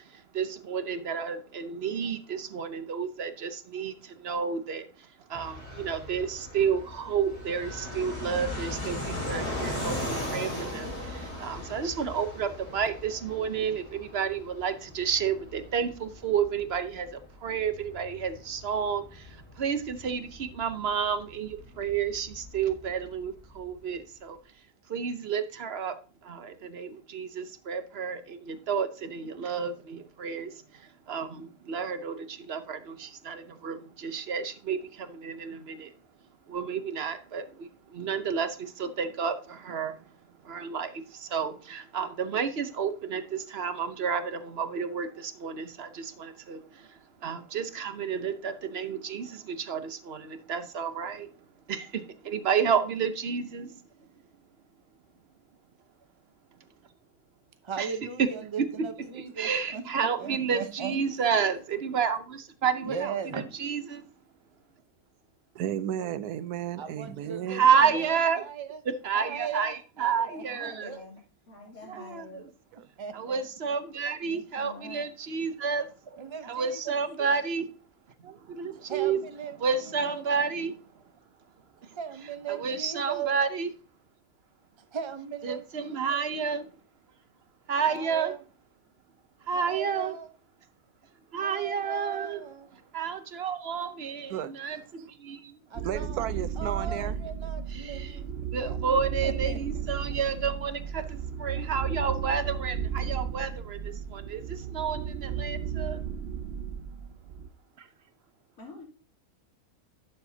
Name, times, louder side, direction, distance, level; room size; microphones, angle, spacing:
voice 1, 0.3-3.9 4.2-4.9 5.3-17.1 17.4-19.0 19.6-24.4 24.9-25.9 26.2-30.5 31.1-35.9 36.5-37.7 37.9-39.9 40.5-40.9 41.2-46.6 47.2-51.3 51.7-53.7 57.8-57.9 58.2-58.3 58.8-58.9 59.4-64.0 67.5-68.4 68.9-70.9 71.9-72.4 73.1-75.9 76.4-77.6 78.2-79.2 79.6-80.7 82.5-83.7 85.4-86.6 87.7-88.4 89.5-90.1 91.3-92.4 92.9-95.5 97.7-98.2 98.5-106.0, right 6 dB, 50° right, 0.9 m, -30 dB
Fixed-wing aircraft airplane, 5.3-23.7, left 1 dB, 25° left, 3.8 m, -39 dB
voice 2, 57.6-61.0 62.8-63.5 66.8-68.8 69.1-71.0 73.0-73.4 76.2-77.3 78.9-80.2 82.0-83.3 84.9-86.2 87.9-88.4 89.5-90.3 91.4-92.7 95.7-96.3 96.6-98.8 99.2-99.6 100.0-100.1, right 7 dB, 25° right, 0.6 m, -38 dB
voice 3, 65.5-67.6 72.8-72.9 94.3-94.5 95.8-97.2, right 10 dB, 90° right, 1.2 m, -33 dB
voice 4, 70.5-71.2 71.5-72.4 74.2-75.0 108.6-108.8, left 3 dB, 70° left, 3.4 m, -46 dB
sound 1, 95.8-107.5, right 7 dB, 70° right, 0.5 m, -34 dB
11.5 x 7.0 x 2.7 m
omnidirectional pair, 1.6 m